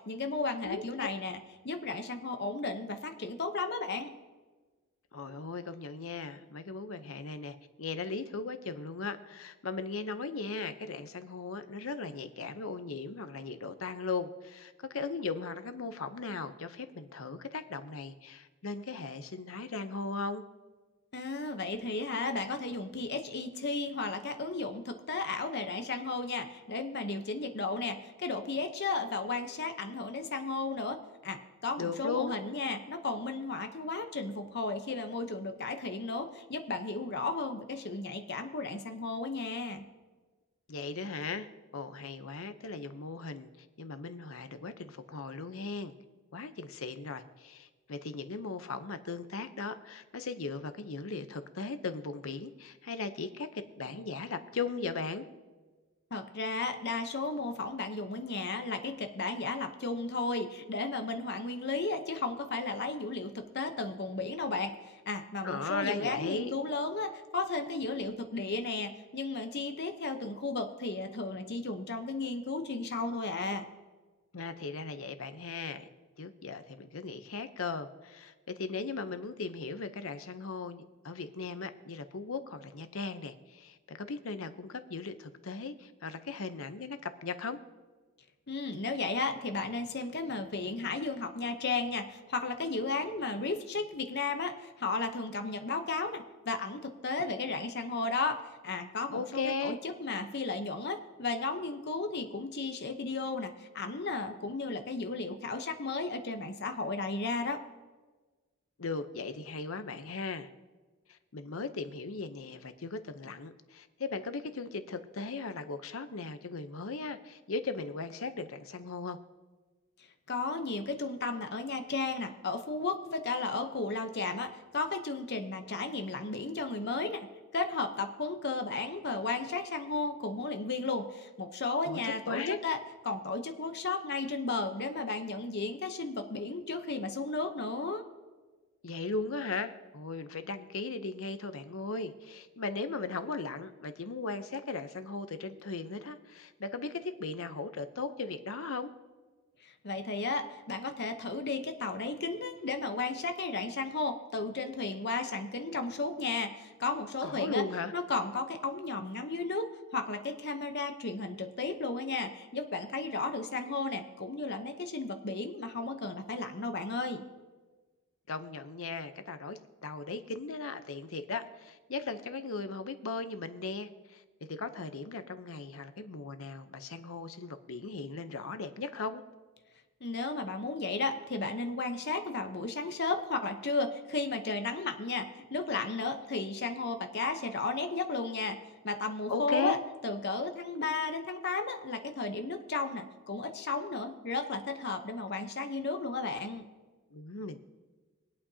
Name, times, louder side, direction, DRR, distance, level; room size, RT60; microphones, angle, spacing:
voice 1, 0.0-1.4 1.6-4.1 21.1-31.0 31.2-39.8 56.1-73.7 88.5-98.4 98.6-107.6 120.3-127.3 127.5-132.8 133.0-138.0 149.6-157.6 157.9-159.6 159.9-167.2 180.0-188.6 188.8-189.8 190.0-196.6, left 3 dB, 55° left, 7 dB, 0.8 m, -34 dB
voice 2, 0.6-1.1 5.1-20.4 31.8-32.3 40.7-45.9 46.3-55.2 65.4-66.5 74.3-75.9 76.2-87.6 99.1-99.8 108.8-110.5 111.1-119.2 131.8-132.6 138.8-148.9 157.2-157.9 168.3-174.2 174.5-179.2 189.3-189.8 197.1-197.6, left 4 dB, 85° left, 10 dB, 0.7 m, -37 dB
23.0 x 8.5 x 2.8 m, 1.3 s
head